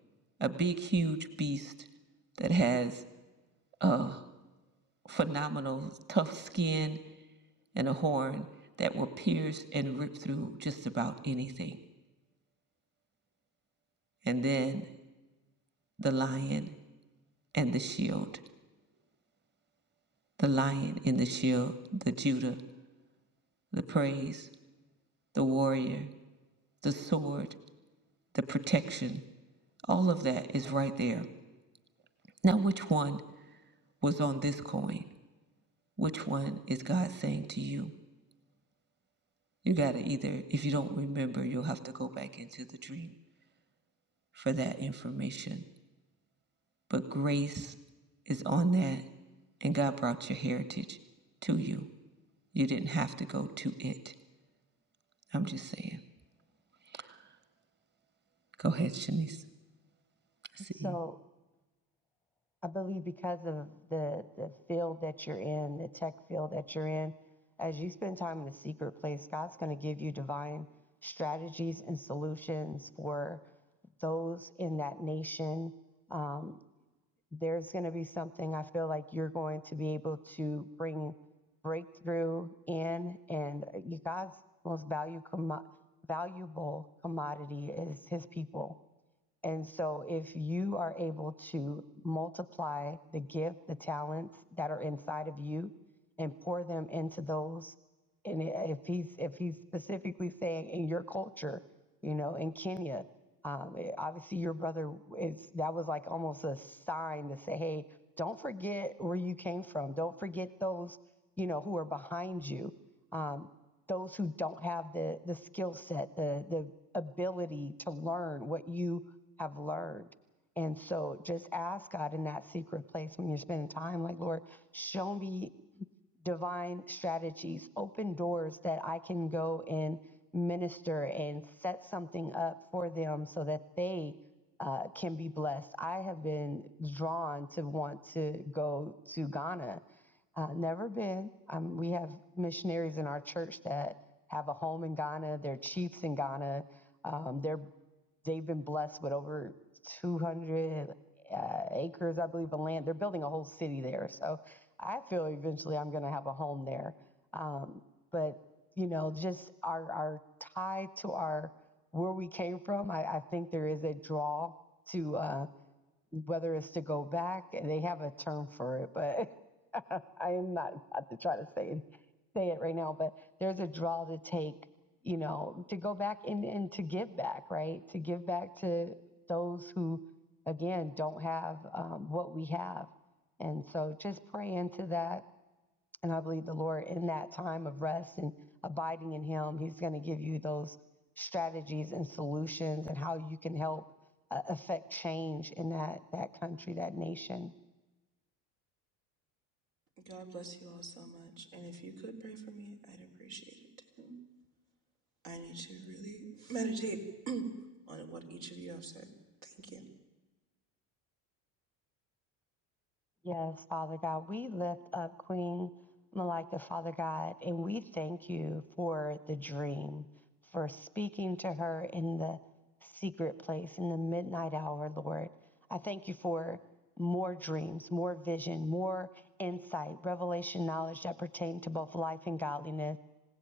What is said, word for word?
a big, huge beast that has a phenomenal tough skin and a horn that will pierce and rip through just about anything. And then the lion and the shield. The lion in the shield, the Judah, the praise, the warrior, the sword, the protection, all of that is right there. Now, which one was on this coin? Which one is God saying to you? You got to either, if you don't remember, you'll have to go back into the dream for that information. But grace is on that, and God brought your heritage to you. You didn't have to go to it. I'm just saying. Go ahead, Shanice. So, I believe because of the, the field that you're in, the tech field that you're in, as you spend time in the secret place, God's going to give you divine strategies and solutions for those in that nation. Um, there's going to be something I feel like you're going to be able to bring breakthrough in, and God's most value com- valuable commodity is his people. And so if you are able to multiply the gift, the talents that are inside of you and pour them into those, and if he's if he's specifically saying in your culture, you know, in Kenya, um, obviously your brother is, that was like almost a sign to say, hey, don't forget where you came from. Don't forget those, you know, who are behind you, um, those who don't have the the skill set, the the ability to learn what you have learned. And so just ask God in that secret place when you're spending time, like, Lord, show me divine strategies, open doors that I can go and minister and set something up for them so that they uh, can be blessed. I have been drawn to want to go to Ghana. Uh, never been. Um, we have missionaries in our church that have a home in Ghana. They're chiefs in Ghana. Um, they're They've been blessed with over two hundred uh, acres, I believe, of land. They're building a whole city there. So I feel eventually I'm going to have a home there. Um, but, you know, just our, our tie to our where we came from, I, I think there is a draw to uh, whether it's to go back. They have a term for it, but I am not about to try to say it, say it right now. But there's a draw to take, you know, to go back and, and to give back, right? To give back to those who, again, don't have um, what we have. And so just pray into that. And I believe the Lord, in that time of rest and abiding in him, he's going to give you those strategies and solutions and how you can help uh, affect change in that, that country, that nation. God bless you all so much. And if you could pray for me, I'd appreciate it. I need to really meditate on what each of you have said. Thank you. Yes, Father God, we lift up Queen Malika, Father God, and we thank you for the dream, for speaking to her in the secret place, in the midnight hour, Lord. I thank you for more dreams, more vision, more insight, revelation, knowledge that pertain to both life and godliness.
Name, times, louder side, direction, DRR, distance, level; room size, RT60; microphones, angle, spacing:
voice 1, 0.4-1.9 2.4-3.0 3.8-4.2 5.0-7.0 7.7-8.5 8.8-11.8 14.2-14.8 16.0-16.7 17.5-18.4 20.4-22.6 23.7-24.5 25.3-26.1 26.8-27.5 28.3-29.2 29.9-31.3 32.4-33.2 34.0-35.0 36.0-37.9 39.6-43.1 44.3-45.6 46.9-47.7 48.3-49.0 49.6-51.0 51.4-51.9 52.5-54.1 55.3-56.0 56.9-57.2 58.6-59.4 60.5-61.0, right 2 dB, 25° right, 14 dB, 1.4 m, -32 dB
voice 2, 60.7-61.2 62.6-67.2 67.6-70.7 71.0-73.4 74.0-75.7 76.1-76.6 77.3-81.1 81.6-84.4 84.6-85.6 86.1-88.7 89.4-95.7 96.2-97.7 98.2-101.6 102.0-103.0 103.4-107.8 108.2-111.0 111.4-112.7 113.1-113.5 113.9-119.0 119.4-120.1 120.6-125.5 125.8-125.9 126.2-130.0 130.3-134.1 134.6-139.8 140.3-143.9 144.3-147.7 148.2-149.5 149.8-150.9 151.2-156.9 157.3-157.8 158.1-158.3 158.8-161.5 161.9-164.5 164.9-165.5 166.1-169.3 169.7-171.8 172.3-174.5 175.0-179.0 179.3-180.0 180.5-182.9 183.4-185.2 186.0-188.3 188.6-190.8 191.2-193.8 194.3-197.5 213.2-215.7 216.1-220.1 220.4-222.4 222.8-225.3 225.7-226.6 227.0-233.0, left 1 dB, 5° left, 16 dB, 0.7 m, -36 dB
voice 3, 200.1-203.5 204.0-204.2 205.2-207.0 207.3-207.5 207.9-209.1 209.4-209.8, right 3 dB, 80° right, 4 dB, 4.4 m, -43 dB
27.5 x 16.5 x 9.2 m, 1.2 s
supercardioid pair, 95°, 42 cm